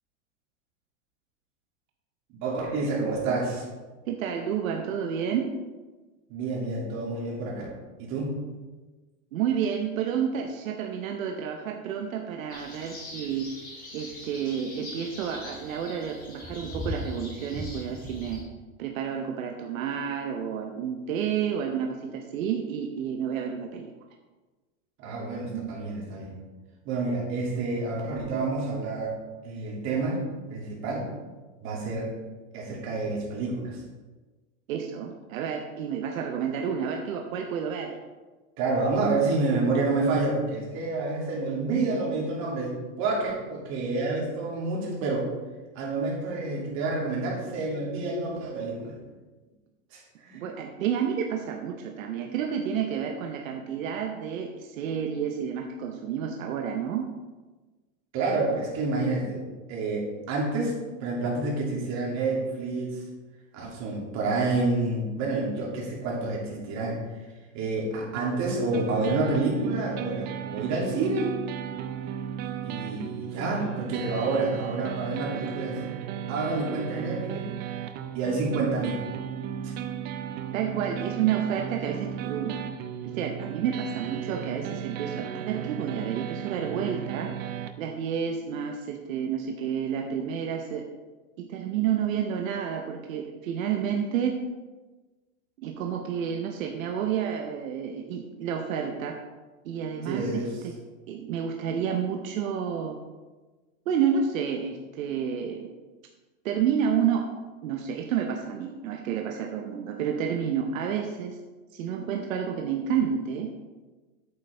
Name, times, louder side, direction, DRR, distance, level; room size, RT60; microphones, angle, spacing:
voice 1, 2.3-3.6 6.3-7.7 8.0-8.4 25.0-26.3 26.8-29.1 29.4-30.2 30.5-31.1 31.6-32.1 32.5-33.8 38.6-45.3 45.7-49.0 49.9-50.4 58.1-59.4 59.7-63.0 63.5-67.0 67.5-71.3 72.6-75.8 76.3-77.5 78.1-79.0 79.6-79.7 100.0-100.5, right 3 dB, 45° right, -3 dB, 2.8 m, -28 dB
voice 2, 4.1-5.5 9.3-13.5 13.9-18.4 18.8-23.9 25.4-25.7 34.7-38.0 50.3-57.0 80.5-82.6 83.0-87.3 87.8-90.9 91.4-94.4 95.6-99.2 99.6-100.8 101.1-103.0 103.9-105.7 106.4-107.3 107.6-111.4 111.7-113.5, right 8 dB, 85° right, 3 dB, 0.9 m, -30 dB
sound 1, 12.5-18.4, left 1 dB, 20° left, 2.9 m, -40 dB
sound 2, 68.2-87.7, right 9 dB, 25° right, 0.4 m, -35 dB
8.0 x 7.9 x 3.4 m, 1.3 s
supercardioid pair, 130°, 40 cm